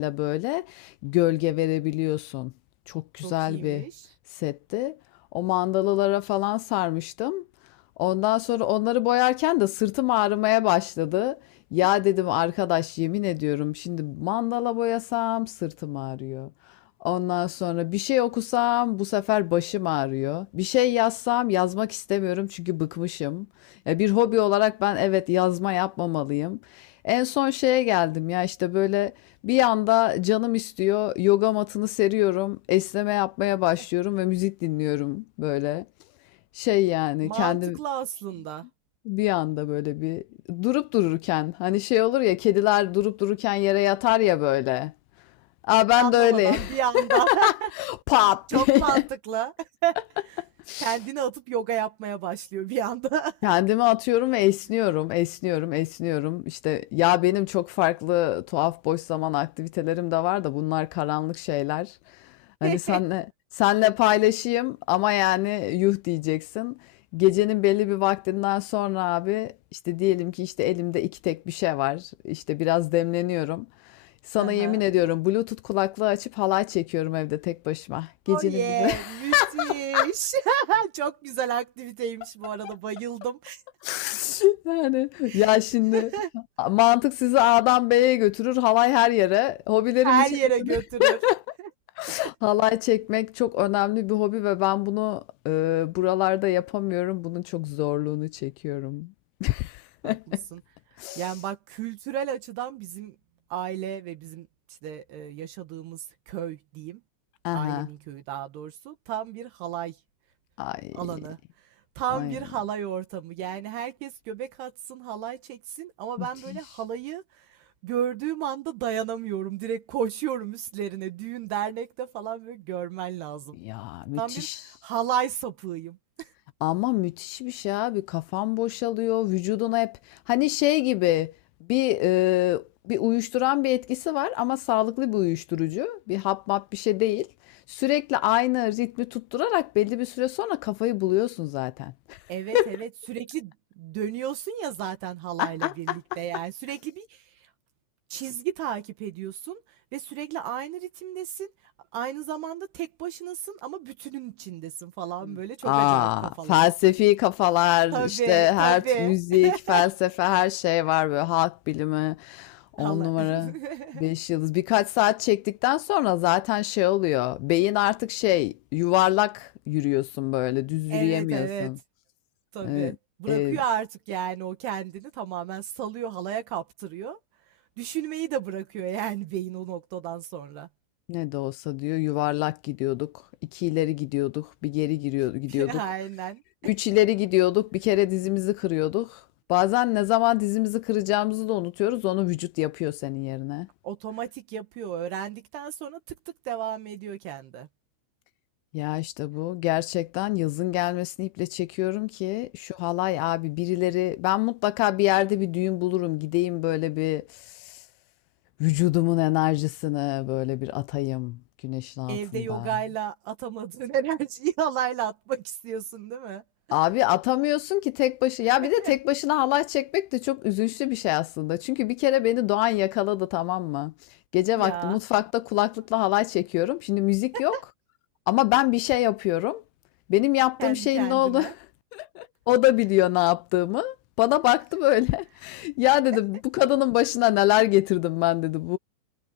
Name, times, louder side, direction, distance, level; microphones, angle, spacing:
voice 1, 0.0-2.5 2.9-3.9 4.4-5.0 5.3-7.5 8.0-11.4 11.7-16.5 17.1-23.5 23.9-29.1 29.4-35.9 36.6-37.8 39.1-44.9 45.6-47.5 48.1-49.0 50.7-50.9 53.4-62.0 62.6-63.3 63.5-66.8 67.1-73.7 73.9-74.0 74.3-79.0 79.3-80.1 83.8-86.1 86.6-90.2 91.0-91.4 92.0-99.1 99.4-100.4 101.0-101.3 107.4-107.9 110.6-111.0 112.1-112.3 116.2-116.6 123.6-124.6 126.6-131.3 131.7-137.3 137.7-142.2 142.5-142.7 145.4-146.0 155.3-155.4 155.7-163.5 163.9-171.8 172.6-173.0 173.3-173.6 181.1-183.1 183.5-185.8 186.6-189.2 189.5-193.7 198.7-207.2 207.6-207.8 208.6-211.4 211.6-212.7 216.7-223.9 224.3-227.6 228.3-229.6 230.1-231.6 231.9-238.8, left 19 dB, 85° left, 2.9 m, -24 dB
voice 2, 3.2-4.1 37.2-38.7 46.0-47.7 48.2-50.0 50.3-50.4 50.8-53.5 62.6-63.0 74.4-74.8 78.3-83.6 85.3-85.5 85.9-86.3 90.0-91.2 100.0-100.2 100.5-100.6 101.2-103.2 103.5-104.5 104.8-107.0 107.5-110.0 110.9-111.4 112.0-123.6 124.2-126.3 142.3-147.2 148.1-149.6 149.9-151.5 151.9-156.7 157.9-159.1 159.4-159.8 162.8-164.1 170.9-171.7 172.5-177.2 177.8-180.7 185.5-186.4 193.8-196.2 196.5-197.7 212.1-216.4 216.7-216.8 218.6-218.9 224.6-225.0 227.5-227.6 230.6-231.5, right 10 dB, 70° right, 2.9 m, -31 dB
omnidirectional pair, 5.7 m